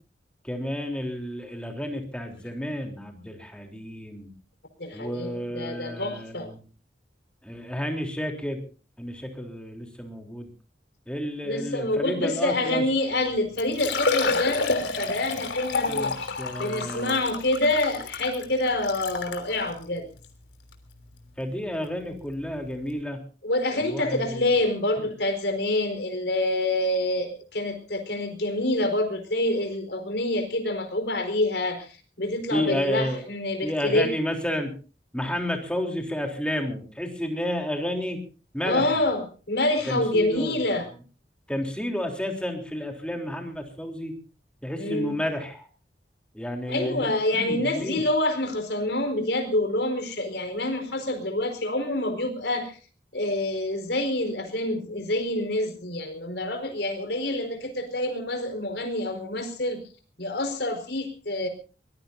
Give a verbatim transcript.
كمان ال- الاغاني بتاعت زمان، عبد الحليم عبد الحليم ده ده وهاني تحفة. شاكر. هاني شاكر لسه موجود. ال- لسه ال- موجود فريد بس الأطرش. أغانيه قلت. فريد الأطرش ده تحفة، ده احنا كنا بن- مش بنسمعه كده، حاجة كده رائعة بجد. فدي أغاني كلها جميلة. والأغاني بتاعت الواحد ي- الأفلام برضو بتاعت زمان اللي كانت كانت جميلة برضو، تلاقي الأغنية كده متعوب عليها، بتطلع في آه، باللحن في أغاني بالكلام. مثلا محمد فوزي في أفلامه تحس إن هي أغاني مرحة. آه مرحة تمثيله وجميلة. تمثيله أساسا في الأفلام محمد فوزي تحس إنه مم. مرح يعني. ايوه يعني الناس دي اللي جميل. هو احنا خسرناهم بجد، واللي هو مش يعني مهما حصل دلوقتي عمره ما بيبقى آه زي الافلام، زي الناس دي يعني ما بنعرف. يعني قليل انك انت تلاقي ممز- مغني او ممثل يأثر فيك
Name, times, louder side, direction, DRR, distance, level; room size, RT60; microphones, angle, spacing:
voice 1, 0.4-4.3 4.9-6.6 7.4-8.6 9.0-10.5 11.1-13.0 15.8-17.2 21.4-23.2 23.8-24.5 32.5-33.2 33.6-34.7 35.1-38.2 38.5-39.0 39.9-40.6 41.5-44.1 44.6-45.7 46.3-48.0, equal, 5° left, 3 dB, 3.5 m, -31 dB
voice 2, 4.8-6.5 11.4-16.3 16.6-20.1 23.4-34.1 38.6-40.9 44.8-45.1 46.7-52.8 53.1-59.8 60.2-61.5, left 1 dB, 70° left, 7 dB, 4.7 m, -27 dB
Liquid, 13.1-13.2 13.6-19.5 20.2-20.3 20.7-20.8 22.5-22.6 22.7-22.8, left 4 dB, 90° left, 3.2 m, -29 dB
24.0 x 20.5 x 2.7 m, 0.37 s
head